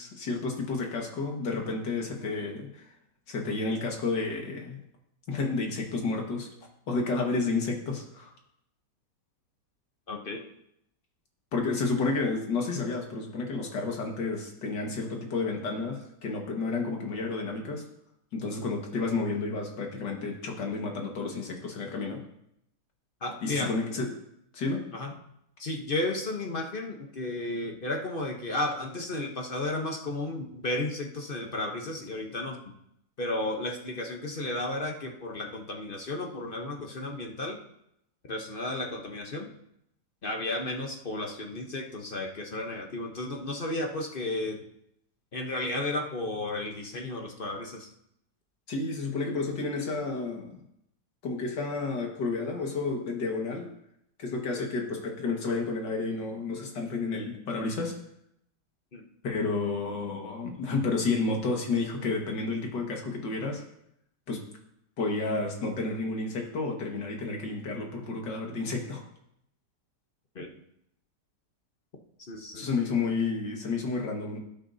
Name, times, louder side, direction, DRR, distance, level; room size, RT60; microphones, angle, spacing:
voice 1, 0.0-2.9 3.3-4.8 5.3-6.5 6.9-8.3 11.5-17.8 18.3-22.2 23.4-24.1 24.5-24.8 48.7-50.6 51.2-53.7 54.2-58.0 59.2-63.6 64.3-64.4 65.0-69.0 72.6-74.4, left 3 dB, 80° left, 1 dB, 2.3 m, -31 dB
voice 2, 10.1-10.4 23.2-23.7 24.9-25.1 25.6-32.6 33.2-37.6 38.3-39.5 40.2-44.6 45.3-47.9 54.6-54.7 58.9-59.0 70.3-70.5 72.3-72.6, left 2 dB, 40° left, 3 dB, 0.9 m, -33 dB
18.5 x 8.5 x 2.7 m, 0.77 s
omnidirectional pair, 1.9 m